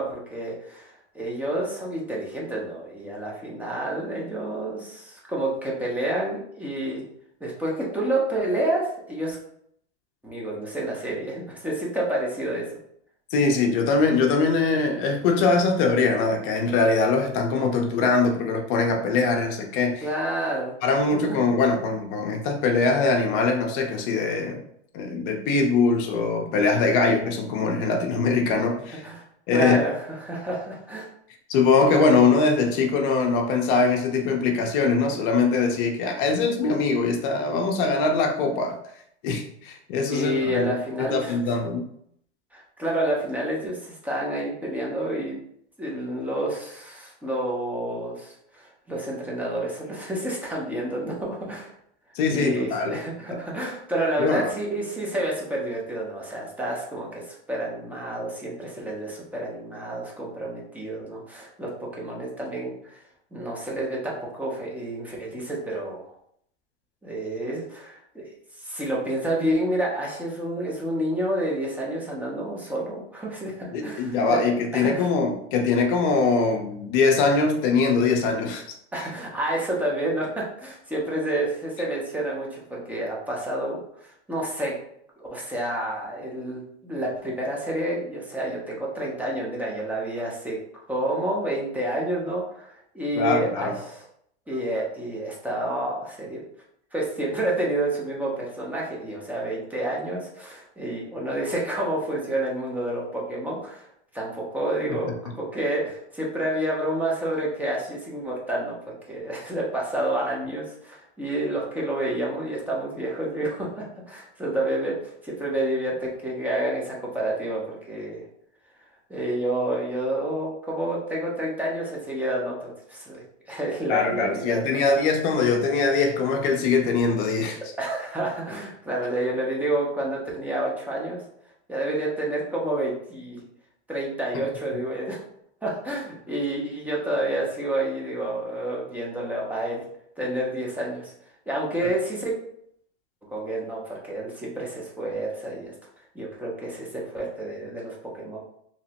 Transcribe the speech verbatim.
porque ellos son inteligentes, ¿no? Y a la final ellos como que pelean y después que tú lo peleas, ellos amigos, no sé en la serie, no sé si te ha parecido eso. Sí, sí, yo también, yo también he, he escuchado esas teorías, ¿no? De que en realidad los están como torturando porque los ponen a pelear y no sé qué. Claro, Paran mucho con, bueno, con, con estas peleas de animales, no sé, que sí, de, de pitbulls o peleas de gallos que son comunes en Latinoamérica, ¿no? Eh, claro. Supongo que, bueno, uno desde chico no, no pensaba en ese tipo de implicaciones, ¿no? Solamente decía que, ah, ese es mi amigo y está, vamos a ganar la copa. Y eso es lo Y a la que final, está pintando, ¿no? claro, a la final ellos estaban ahí peleando y el- los, los, los entrenadores solo se están viendo, ¿no? Sí, sí, Y, total, total. pero la Y verdad bueno, sí, sí se ve súper divertido, ¿no? O sea, estás como que súper animado, siempre se les ve súper animados, comprometidos, ¿no? Los Pokémones también no se les ve tampoco fe- infelices, pero es- eh, si lo piensas bien, mira, Ash es un, es un niño de diez años andando solo. O sea, y, y ya va, y que tiene como, que tiene como diez años teniendo diez años. ah, eso también, ¿no? Siempre se, se menciona mucho porque ha pasado, no sé, o sea, el- la primera serie, o sea, yo tengo treinta años, mira, yo la vi hace como veinte años, ¿no? Y, Claro, ay, claro. y, eh, y esta serie, pues siempre ha tenido su mismo personaje, y o sea, veinte años, y uno dice cómo funciona el mundo de los Pokémon. Tampoco digo, como que siempre había bromas sobre que Ash es inmortal, ¿no? Porque le han pasado años y los que lo veíamos ya estamos viejos, digo. Eso también me- siempre me divierte que hagan esa comparativa porque eh, yo, yo como tengo treinta años enseguida, ¿no? Entonces, pues, la, Claro, claro. Si él la- tenía diez cuando yo tenía diez, ¿cómo es que él sigue teniendo diez? claro, yo le digo cuando tenía ocho años, ya debería tener como veinte, treinta y ocho digo. Y, y yo todavía sigo ahí, digo, eh, viéndole a él tener diez años. Y aunque sí se con él, ¿no? Porque él siempre se esfuerza y esto. Yo creo que ese es el fuerte de, de los Pokémon.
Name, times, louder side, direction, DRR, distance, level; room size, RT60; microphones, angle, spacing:
voice 1, 0.0-7.0 7.4-9.4 10.2-12.7 20.0-20.8 29.0-29.2 29.5-31.1 40.1-41.6 42.5-45.3 45.8-51.7 52.3-63.0 63.3-66.1 67.0-68.3 68.6-75.1 78.9-84.7 85.2-90.6 90.9-94.0 94.5-96.4 96.9-103.9 104.1-118.2 119.1-124.9 127.8-131.2 131.7-133.4 133.9-135.2 135.6-139.8 140.2-141.1 141.5-142.3 143.3-145.7 146.1-148.4, right 1 dB, 5° right, -3 dB, 0.6 m, -29 dB
voice 2, 13.3-20.0 20.8-24.6 24.9-29.0 29.5-29.8 31.5-38.8 39.2-41.8 52.1-53.0 53.3-53.4 54.2-54.5 73.7-78.6 93.2-93.7 123.9-127.6 141.8-141.9, left 4 dB, 50° left, 3 dB, 0.5 m, -22 dB
2.8 x 2.0 x 2.8 m, 0.70 s
hypercardioid pair, 120°, 34 cm